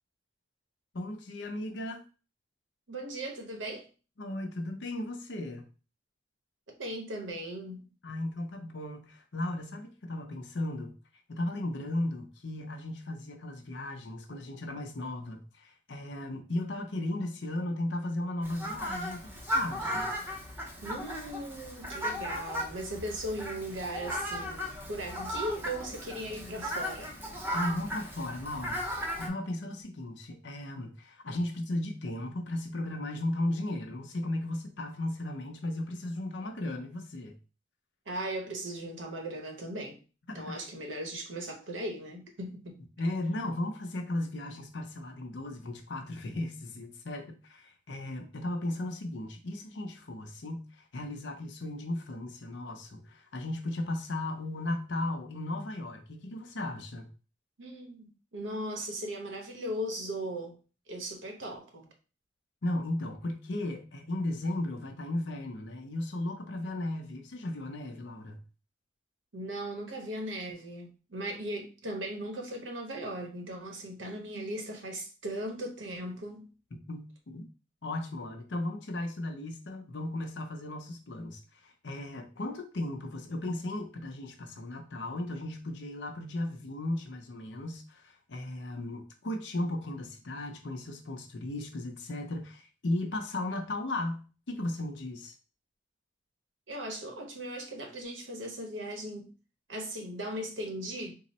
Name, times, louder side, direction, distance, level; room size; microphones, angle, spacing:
voice 1, 0.9-2.0 4.2-5.6 8.0-10.9 11.3-20.1 27.5-37.3 40.3-40.6 43.0-57.1 62.6-68.4 76.7-77.4 77.8-95.3, left 1 dB, 70° left, 0.7 m, -36 dB
voice 2, 2.9-3.9 6.7-7.9 20.8-27.1 38.1-40.0 40.3-42.8 57.6-58.1 58.3-60.6 60.9-61.9 69.3-76.5 96.7-99.3 99.7-101.1, right 1 dB, 90° right, 1.0 m, -38 dB
Fowl, 18.4-29.3, equal, 10° right, 0.6 m, -36 dB
3.8 x 2.0 x 4.1 m
head